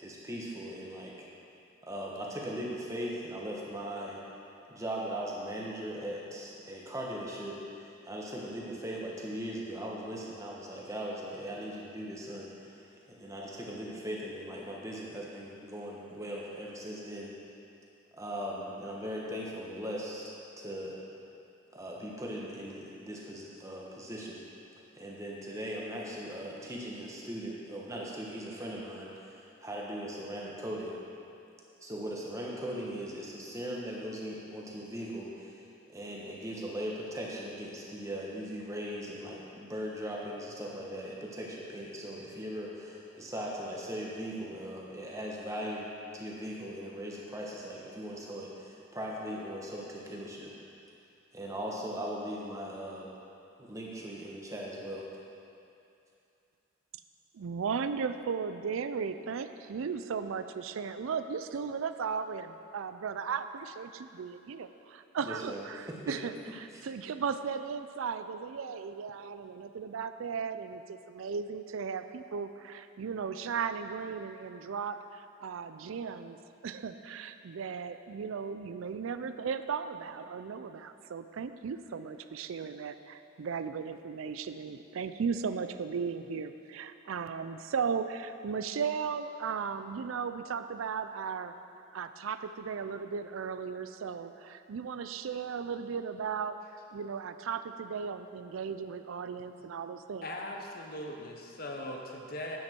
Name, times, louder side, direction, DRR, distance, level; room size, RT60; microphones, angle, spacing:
voice 1, 0.0-1.1 1.8-4.2 4.7-12.8 13.1-17.3 18.1-21.0 21.7-24.4 25.0-31.0 31.8-35.6 35.9-50.5 51.3-53.1 53.6-55.0 65.2-65.7 66.1-66.2 66.7-66.8, equal, 15° right, -3 dB, 1.3 m, -39 dB
voice 2, 57.3-66.3 66.8-76.4 76.6-91.5 91.9-96.6 96.9-100.3, right 6 dB, 90° right, 10 dB, 0.4 m, -36 dB
voice 3, 100.2-102.6, left 1 dB, 50° left, 1 dB, 1.0 m, -40 dB
9.4 x 8.7 x 4.5 m, 2.7 s
head